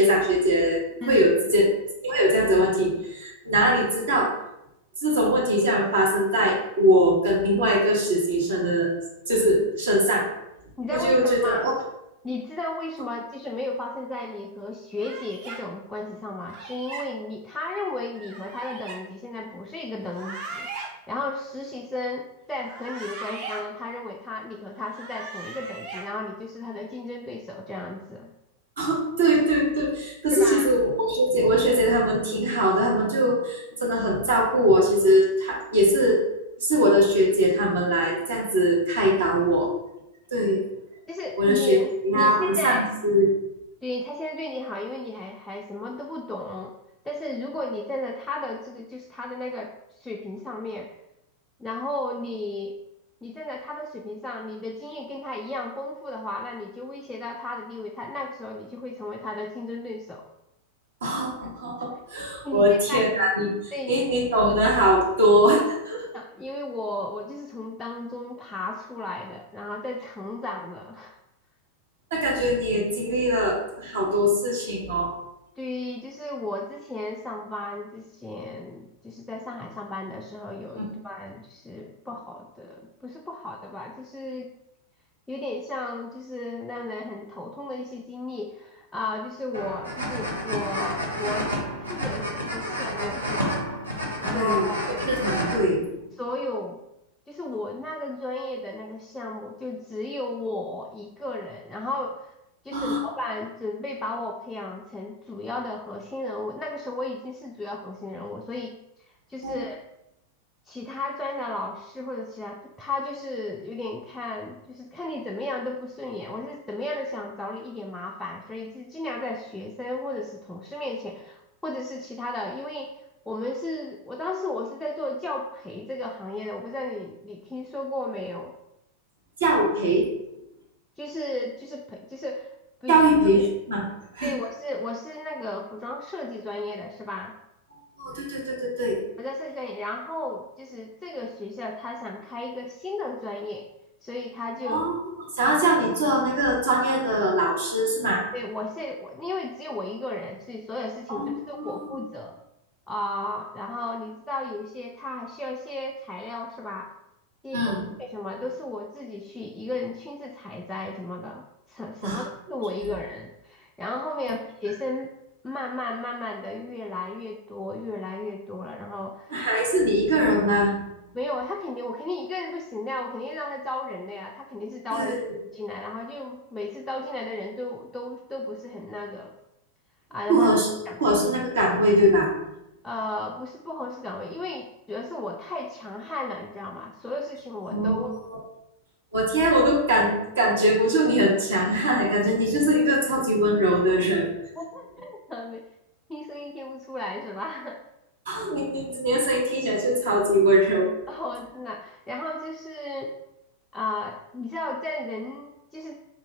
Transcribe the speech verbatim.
上学姐会有这会有这样子的问题，哪里知道这种问题竟然发生在我跟另外一个实习生的，就是身上。你知道为什么？你知道为什么就是没有发生在你和学姐这种关系上吗？是因为你他认为你和他的等级现在不是一个等级，然后实习生在和你的关系当中，他认为他你和他是在同一个等级，然后你就是他的竞争对手这样子。哦，对对对，可是其实我学姐我学姐他们挺好的，他们就真的很照顾我。其实他也是是我的学姐他们来这样子开导我，对。就是我的学姐啊，上司，对，他现在对你好，因为你还还什么都不懂。但是如果你站在他的这个就是他的那个水平上面，然后你你站在他的水平上，你的经验跟他一样丰富的话，那你就威胁到他的地位，他那个时候你就会成为他的竞争对手。哦，我的天哪，你你你懂得好多。因为我我就是从当中爬出来的，然后再成长的。那感觉你也经历了好多事情哦。对，就是我之前上班之前，就是在上海上班的时候，有一段就是不好的，不是不好的吧，就是有点像就是让人很头痛的一些经历啊、呃，就是我就是我我负责的是一个团队。所有就是我那个专业的那个项目就只有我一个人，然后就是老板准备把我培养成主要的核心人物，那个时候我已经是主要核心人物，所以就是其他专业的老师或者其他他就是有点看就是看你怎么样都不顺眼，我是怎么样的想找你一点麻烦，所以就尽量在学生或者是同事面前或者是其他的，因为我们是，我当时我是在做教培这个行业的，我不知道你你听说过没有？教培，就是就是培就是教育培训嘛。对，我是我是那个服装设计专业的，是吧？哦，对对对对对。服装设计专业，然后就是这个学校他想开一个新的专业，所以他就、哦、想要叫你做那个专业的老师是吗？对，我是我，因为只有我一个人，所以所有事情都是我负责。啊、呃，然后你知道有些他还需要一些材料是吧？这些什么都是我自己去一个人亲自采摘什么的，什什么都是我一个人。然后后面学生慢慢慢慢的越来越多，越来越多了，然后还是你一个人吗？没有，他肯定我肯定一个人不行的，我肯定让他招人的呀，他肯定是招人进来，然后就每次招进来的人都都都不是很那个啊，然后不合适不合适那个岗位对吧？呃，不是不合适岗位，因为主要是我太强悍了，你知道吗？所有事情我都，哦、我天，我都感感觉不出你很强悍，感觉你就是一个超级温柔的人。听声音听不出来是吧？你你你的声音听起来就超级温柔。哦，真的。然后就是啊、呃，你知道在人就是。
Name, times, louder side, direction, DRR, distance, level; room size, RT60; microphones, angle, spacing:
voice 1, 0.0-1.7 2.0-4.3 5.0-8.9 9.3-10.2 10.9-11.7 28.8-36.2 36.6-39.7 40.3-40.6 41.4-41.8 42.0-43.3 61.0-66.0 72.1-75.1 80.8-80.9 94.3-94.7 95.1-95.8 102.7-103.0 109.4-109.6 129.4-130.1 132.9-133.4 133.7-133.8 134.1-134.3 138.0-139.0 144.6-144.9 145.4-148.2 151.1-151.9 157.5-157.9 162.0-162.2 162.8-162.9 169.3-170.8 174.9-175.3 180.3-180.7 181.0-182.3 187.7-188.4 189.1-194.3 198.3-200.9, equal, 65° right, -2 dB, 1.0 m, -22 dB
voice 2, 10.8-11.7 12.2-28.3 30.3-30.7 41.1-42.9 43.8-46.7 47.0-50.9 51.6-52.8 53.2-60.3 62.4-63.1 63.7-64.0 66.1-71.2 75.6-84.5 85.3-93.7 94.2-95.0 96.2-96.8 97.3-102.3 102.6-108.8 109.3-109.8 110.7-123.0 123.3-128.5 131.0-132.5 132.8-133.1 134.2-137.3 139.2-143.7 144.0-144.9 148.3-152.4 152.9-156.9 157.4-165.1 165.4-169.4 171.1-175.2 175.5-179.3 180.1-180.6 180.9-181.0 182.8-188.2 194.6-195.6 196.1-197.8 201.1-203.1 203.7-206.0, left 2 dB, 10° left, -2 dB, 0.3 m, -34 dB
sound 1, 15.0-15.6 16.5-17.0 18.1-19.0 20.0-20.9 22.6-23.6 24.7-26.0, right 4 dB, 45° right, 0.6 m, -38 dB
sound 2, 89.5-95.5, equal, 85° right, 0.6 m, -30 dB
2.7 x 2.5 x 3.8 m, 0.85 s
figure-of-eight pair, 90°, 0 cm